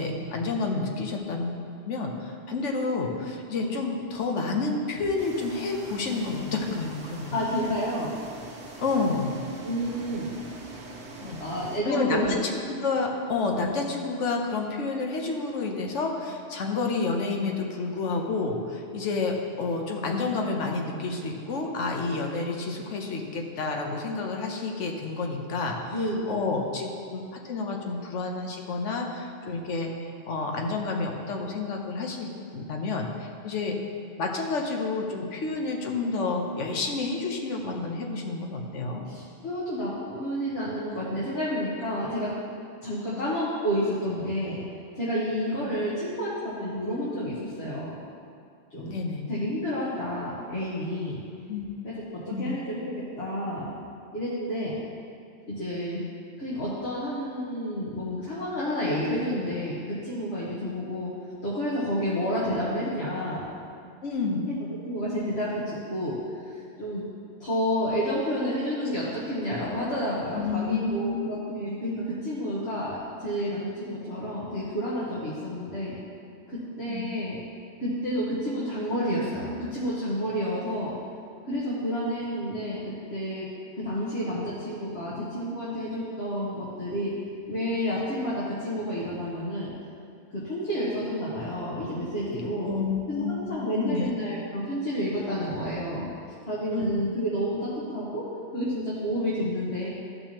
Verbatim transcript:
예 안정감을 느끼셨다면 반대로 이제 좀 더 많은 표현을 좀 해 보시는 건 어떨까요? 아 제가요? 어. 음. 아 내가 왜냐면 하고 남자친구가 어 남자친구가 그런 표현을 해 줌으로 인해서 장거리 연애임에도 불구하고 이제 어 좀 안정감을 많이 느낄 수 있고 '아 이 연애를 지속할 수 있겠다.'라고 생각을 하시게 된 거니까 음. 어 지금 파트너가 좀 불안하시거나 좀 이렇게 어 안정감이 없다고 생각을 하신다면 이제 마찬가지로 좀 표현을 좀 더 열심히 해 주시려고 한번 해 보시는 건 어때요? 그것도 나쁘진 않은 것 같은데 생각해보니까 제가 잠깐 까먹고 있었던 게 제가 이거를 친구한테 물어본 적이 있었어요. 좀 네네. "되게 힘들어한다 애인이. 음. 그래서 어떻게 해야 음. 될지 모르겠다." 이랬는데 이제 그니까 어떤 한 뭐 상황을 하나 얘기를 해 줬는데 그 친구가 이제 저보고 "너 그래서 거기에 뭐라 대답을 했냐?" 음. 해서 그 친구가 제 대답을 듣고 좀 "더 애정 표현을 해 주는 게 어떻겠냐."라고 하더라고요. 자기도 음. 그렇게 그니까 그 친구가 제 남자친구처럼 되게 불안한 적이 있었는데 음. 그때 그때도 그 친구는 장거리였어요. 그 친구도 장거리여서 그래서 불안해했는데 그때 그 당시에 남자친구가 제 친구한테 해 줬던 것들이 매일 아침마다 그 친구가 일어나면은 그 편지를 써 줬나 봐요 이제 메시지로. 그래서 어. 항상 맨날 네. 맨날 그런 편지를 읽었다는 거예요. 자기는 음. 그게 너무 따뜻하고 그게 진짜 도움이 됐는데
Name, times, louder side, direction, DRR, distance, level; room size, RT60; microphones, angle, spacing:
voice 1, 0.0-7.4 8.8-9.3 11.2-11.4 11.8-12.4 12.7-25.9 26.3-33.8 34.2-39.0 43.1-43.2 45.6-45.7 48.8-49.3 51.5-51.7 52.3-52.5 64.0-64.5 70.3-71.2 76.9-77.1 92.6-94.1 96.7-97.0, left 3 dB, 85° left, 1 dB, 1.2 m, -29 dB
sound 1, 5.2-11.8, right 2 dB, 85° right, 1.3 m, -43 dB
voice 2, 7.3-8.1 9.6-10.3 11.4-12.4 25.9-26.3 39.0-42.3 42.8-44.6 44.9-48.0 48.7-49.0 49.3-51.2 51.8-53.7 54.1-54.8 55.5-56.0 56.4-61.1 61.4-63.5 64.5-64.6 64.9-67.0 67.4-76.0 76.5-77.4 77.8-80.9 81.5-83.5 83.8-87.1 87.5-89.7 90.3-92.7 93.1-96.1 96.5-98.2 98.5-99.9, equal, 65° left, -8 dB, 1.6 m, -30 dB
13.0 x 5.4 x 2.9 m, 2.4 s
omnidirectional pair, 1.2 m